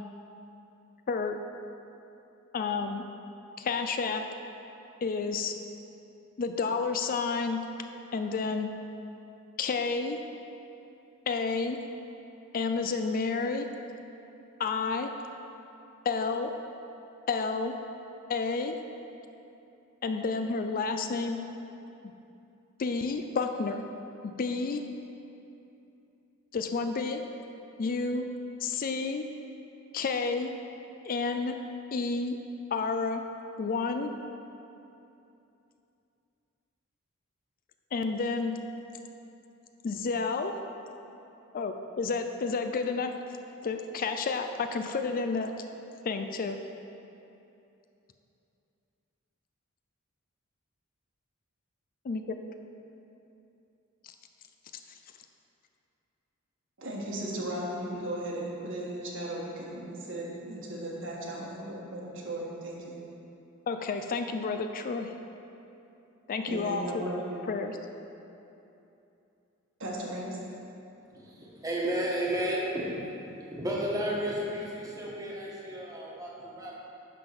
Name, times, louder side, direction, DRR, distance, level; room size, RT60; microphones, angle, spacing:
voice 1, 1.1-1.4 2.5-3.0 3.6-4.4 5.0-5.5 6.4-7.6 8.1-8.7 9.6-10.2 11.3-11.8 12.5-13.7 14.6-15.1 16.1-16.5 17.3-17.7 18.3-18.7 20.0-21.4 22.8-23.8 24.2-24.8 26.5-27.2 27.8-28.3 28.6-29.2 29.9-30.5 31.0-31.6 31.9-32.4 32.7-33.2 33.6-34.1 37.9-38.6 39.8-40.5 41.5-43.1 43.6-45.5 46.0-46.6 52.0-52.4 54.0-54.1 63.7-65.1 66.3-67.1 67.5-67.8, left 4 dB, 40° left, 6 dB, 0.4 m, -30 dB
voice 2, 56.8-63.0 66.5-67.4 69.8-70.4, right 1 dB, 60° right, -3 dB, 1.5 m, -36 dB
voice 3, 71.1-76.7, right 1 dB, 15° right, -4 dB, 1.3 m, -33 dB
11.0 x 3.8 x 6.0 m, 2.8 s
head